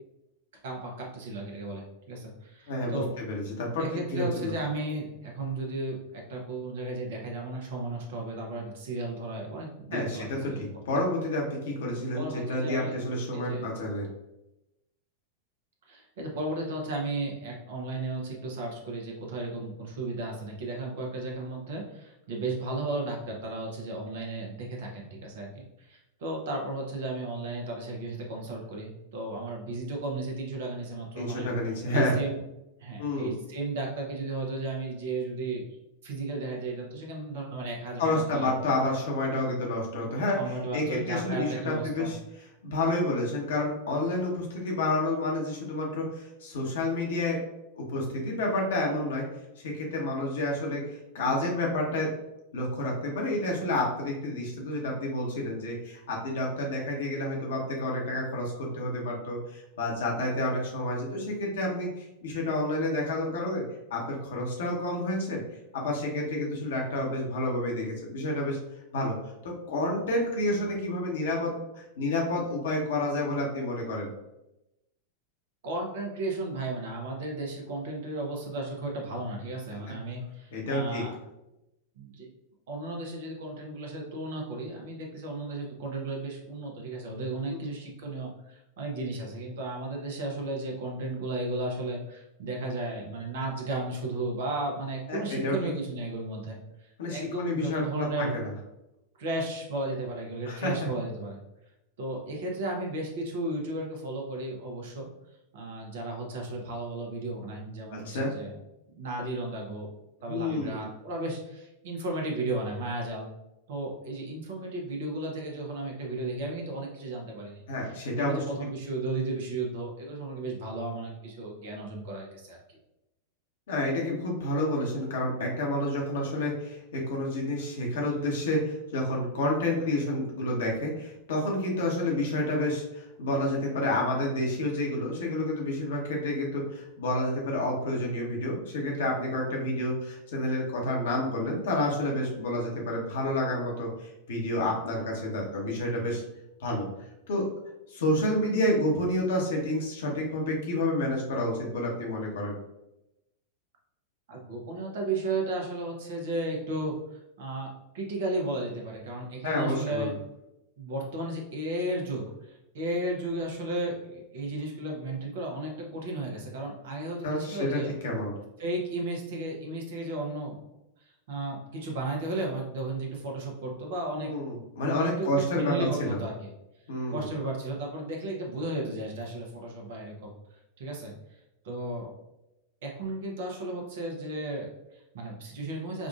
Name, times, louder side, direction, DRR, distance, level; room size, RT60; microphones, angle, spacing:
voice 1, 0.6-3.1 3.8-10.6 12.1-13.0 13.3-13.7 15.9-31.5 31.9-32.4 32.8-35.6 36.0-38.5 39.8-40.0 40.4-42.1 75.6-81.1 82.0-82.3 82.7-98.3 99.2-101.4 102.0-105.1 105.5-108.6 108.9-109.9 110.2-113.3 113.7-122.6 154.3-160.1 160.8-167.9 168.6-170.6 171.3-174.3 174.9-176.3 177.1-180.3 180.8-181.1 181.6-182.1 182.8-186.1, right 2 dB, 55° right, 0 dB, 0.9 m, -34 dB
voice 2, 2.7-3.9 4.1-4.5 9.9-10.5 10.8-14.1 31.2-32.2 33.0-33.3 38.0-40.4 40.7-42.2 42.6-47.4 47.7-49.3 49.6-52.1 52.5-63.6 63.9-65.4 65.7-68.6 68.9-69.1 69.4-74.1 79.9-80.0 80.5-81.0 87.5-87.6 95.1-95.6 97.0-98.5 100.5-100.9 107.9-108.3 110.3-110.9 117.7-118.4 123.7-146.2 146.6-146.9 147.3-147.5 147.9-152.5 159.4-160.1 167.2-168.3 174.2-176.2 176.9-177.3, left 1 dB, 60° left, -1 dB, 1.0 m, -29 dB
4.9 x 2.4 x 2.4 m, 0.90 s
figure-of-eight pair, 90°, 0 cm